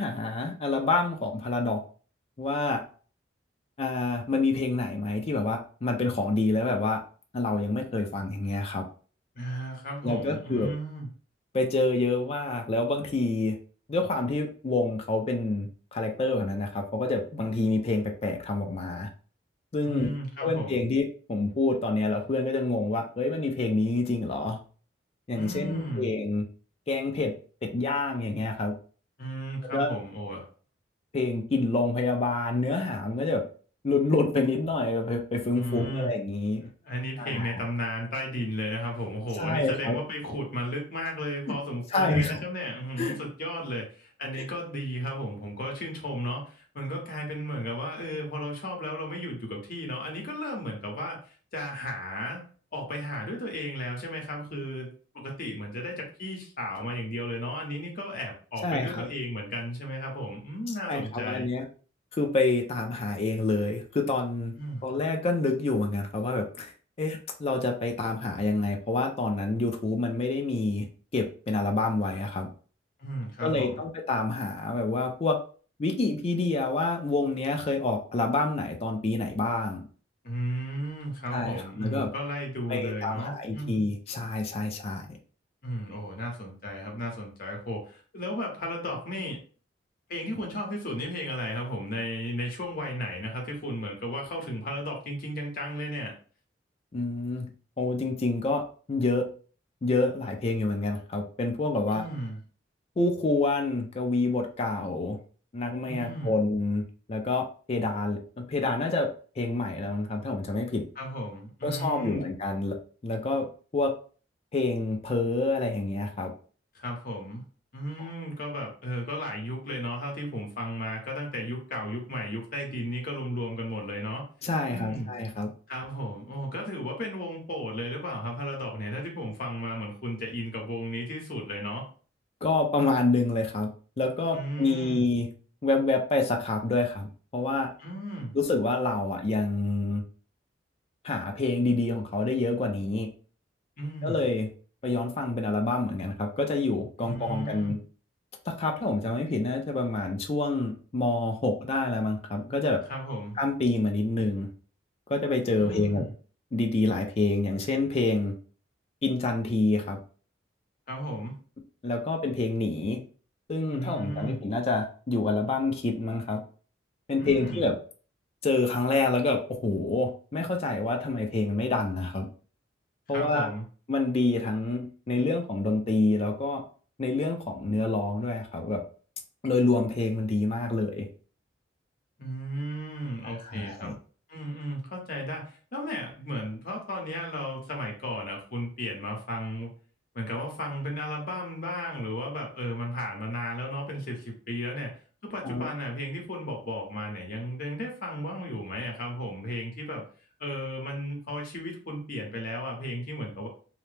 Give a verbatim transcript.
หาอัลบัมของ Paradox ว่า อ่า มันมีเพลงไหนไหมที่แบบว่ามันเป็นของดีแล้วแบบว่าเรายังไม่เคยฟัง อย่างเงี้ยครับ อา ครับแผล้วม อืก็คือแบบม ไปเจอเยอะมาก แล้วบางทีด้วยความที่วงเขาเป็นคาแรกเตอร์แบบนั้นน่ะครับ เขาก็จะบางทีมีเพลงแปลก ๆ ทำออกมา ซึ่งอืม คกร็ับเป็นเพลงผม ที่ผมพูดตอนเนี้ย แล้วเพื่อนก็จะงงว่า "เฮ้ย มันมีเพลงนี้จริง ๆ เหรอ?" อย่าอืงเช่น เพลม ง "แกงเผ็ดเป็ดย่าง" อย่างเงี้ยครับ อืม แลค้วก็ รับผม โอ้ เพลง "กลิ่นโรงพยาบาล" เนื้อหามันก็จะแบบหลุด ๆ ไปนิดหน่อย ไป ไปฟอืุ้ง ม ๆ อะไรอย่างงี้ อันนี้ใชเพลงใน่ ตำนานใต้ดินเลยนะครับผม โอ้โฮ ใช่อันนี้แสดงว่าครับ ไปขุดมาลึกมากเลยพอสมใคช่วรเลยนคระครับ ครับเนี่ย อื้อฮือ สุดยอดเลย อันนี้ก็ดีครับผม ผมก็ชื่นชมเนาะ มันก็กลายเป็นเหมือนกับว่า เออ พอเราชอบแล้วเราไม่หยุดอยู่กับที่เนาะ อันนี้ก็เริ่มเหมือนกับว่าจะหา ออกไปหาด้วยตัวเองแล้วใช่ไหมครับ? คือปกติเหมือนจะได้จากพี่สาวมาอย่างเดียวเลยเนาะ อันนี้นี่ก็แอบออใชก่ไปด้วยตครับ ัวเองเหมือนกันใช่ไหมครับผม? อืม น่ใชา่ครสนใับ อันจ เนี้ยคือไปตามหาเองเลย คือตอน อืม ตอนแรกก็นึกอยู่เหมือนกันครับว่าแบบ เอ๊ะ เราจะไปตามหายังไง? เพราะว่าตอนนั้นยูทูบมันไม่ได้มีเก็บเป็นอัลบัมไว้อะครับ อืม ครกั็บเลยต้องผม ไปตามหาแบบว่าพวก Wikipedia ว่าวงเนี้ยเคยออกอัลบัมไหนตอนปีไหนบ้าง อืม ครัใชบ่ผม ครับ แลอื้วก็ม ก็ไล่ดูไปเลยเนาะ ตามหาอีกที อืม ใช่ ๆ ๆ อืม โอ้โฮ น่าสนใจครับ น่าสนใจ โอ้โฮ แล้วแบบ Paradox นี่ เพลงที่คุณชอบที่สุดนี่เพลงอะไรครับผม? ใน ในช่วงวัยไหนนะครับที่คุณเหมือนกับว่าเข้าถึง Paradox จริง ๆ จัง ๆ เลยเนี่ย? อืม โอ้ จริง ๆ ก็เยอะ เยอะหลายเพลงอยู่เหมือนกันครับ เป็นพวกแบบอืว่า ม คู่ควร กวีบทเก่า นักมายาอืม กล แล้วก็เพดาน เออ เพดานน่าจะเพลงใหม่แล้วมั้งครับ ถ้าผมจำไม่ผิด ครับผม อกื็ชอบอยู่เหมือนม กัน ล แล้วก็พวกเพลงเพ้อ อะไรอย่างเงี้ยครับ ครับผม อืม ก็แบบ เออ ก็หลายยุคเลยเนาะ เท่าที่ผมฟังมา ก็ตั้งแต่ยุคเก่า ยุคใหม่ ยุคใต้ดินนี่ก็รวม ๆ กันหมดเลยเนาะ ใช่อืม ครับ ๆ ครับผม โอ้ ก็ถือว่าเป็นวงโปรดเลยหรือเปล่าครับ Paradox เนี่ย? เท่าที่ผมฟังมาเหมือนคุณจะอินกับวงนี้ที่สุดเลยเนาะ ก็ประมาณหนึ่งเลยครับ แล้วก็อืมีม แว็บ ๆ ไป Scrubb ด้วยครับ เพราะว่าอืม รู้สึกว่าเราอะยัง หาเพลงดี ๆ ของเขาได้เยอะกว่านี้ อืม ก็เลยไปย้อนฟังเป็นอัลบัมเหมือนกันครับ ก็จะอยู่กอือง ๆ กัน ม Scrubb ถ้าผมจำไม่ผิดน่าจะประมาณช่วง ม. หก ได้แล้วมั้งครับ ก็จะแบบครับผม ข้ามปีมานิดหนึ่ง ก็จะไปเจออืเพลงแบบม ดี ๆ หลายเพลง อย่างเช่น เพลง อินจันทรีครับ ครับผม แล้วก็เป็นเพลงหนี ซึ่งอืถ้าผมจำไม่ม ผิดน่าจะอยู่อัลบั้มคิดมั้งครับ เป็นอืเพลงที่แบม บเจอครั้งแรกแล้วก็แบบ โอ้โฮ ไม่เข้าใจว่าทำไมเพลงมันไม่ดังอะครับ เพรคาระับว่าผม มันดีทั้งในเรื่องของดนตรี แล้วก็ในเรื่องของเนื้อร้องด้วยอะครับ แบบ โดยรวมเพลงมันดีมากเลย อืม โอเคใชครับ ่ อืม ๆ เข้าใจได้ แล้วเนี่ยเหมือน เพราะตอนเนี้ยเรา สมัยก่อนอะคุณเปลี่ยนมาฟัง เหมือนกับว่าฟังเป็นอัลบัมบ้าง หรือว่าแบบ เออ มันผ่านมานานแล้วเนาะ เป็นสิบ ๆ ปีแล้วเนี่ย คือปัจจุบครัับ นน่ะเพลงที่คุณบอก ๆ มาเนี่ย ยัง ยังได้ฟังบ้างอยู่ไหมอะครับผม? เพลงที่แบบ เออ มัน พอชีวิตคุณเปลี่ยนไปแล้วอะ เพลงที่เหมือนกับว่า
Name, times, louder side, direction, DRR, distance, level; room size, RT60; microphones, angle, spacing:
voice 1, 0.0-1.8 2.4-2.8 3.8-7.0 7.3-8.8 10.0-10.7 11.5-13.6 13.9-19.1 19.7-20.1 20.4-24.6 25.3-26.4 26.9-27.3 27.6-28.7 29.7-29.9 31.1-33.4 33.8-36.7 37.2-37.6 39.4-40.0 41.5-41.6 41.9-42.4 43.0-43.2 44.3-44.4 58.6-59.1 60.9-61.7 62.1-64.5 64.8-66.7 67.0-70.9 71.1-72.5 73.4-75.4 75.8-79.8 81.3-82.1 82.7-85.1 96.9-97.5 97.8-99.3 99.8-102.0 103.0-105.2 105.5-106.8 107.1-109.1 109.4-110.8 111.6-112.8 113.0-113.5 113.7-113.9 114.5-116.3 124.4-125.5 132.4-133.7 134.0-135.3 135.6-137.7 138.3-140.0 141.0-143.1 144.0-144.5 144.8-147.8 148.5-152.8 153.4-154.5 155.1-156.0 156.5-158.3 159.0-160.0 161.8-163.0 163.5-166.4 167.1-167.7 168.4-172.3 173.1-173.5 173.9-176.6 177.0-178.8 179.4-181.1 183.4-183.9 195.4-195.7, left 3 dB, 35° left, 3 dB, 0.4 m, -27 dB
voice 2, 9.4-11.1 19.8-20.8 25.3-26.1 29.2-30.5 35.6-36.1 36.8-52.4 52.7-54.9 55.1-61.5 64.6-64.8 73.0-73.8 80.2-83.8 85.6-89.4 90.1-96.1 101.9-102.4 105.9-106.4 111.0-112.2 116.7-117.4 117.7-124.2 124.7-125.1 125.7-131.8 134.3-135.0 137.8-138.3 143.8-144.2 147.0-147.8 152.9-153.4 155.6-156.1 160.9-161.3 163.7-164.4 167.2-167.7 173.1-173.6 182.2-183.9 184.3-189.7 190.1-194.9 195.2-200.0 200.4-203.5, equal, 50° left, 1 dB, 0.9 m, -34 dB
2.8 x 2.0 x 3.2 m, 0.40 s
head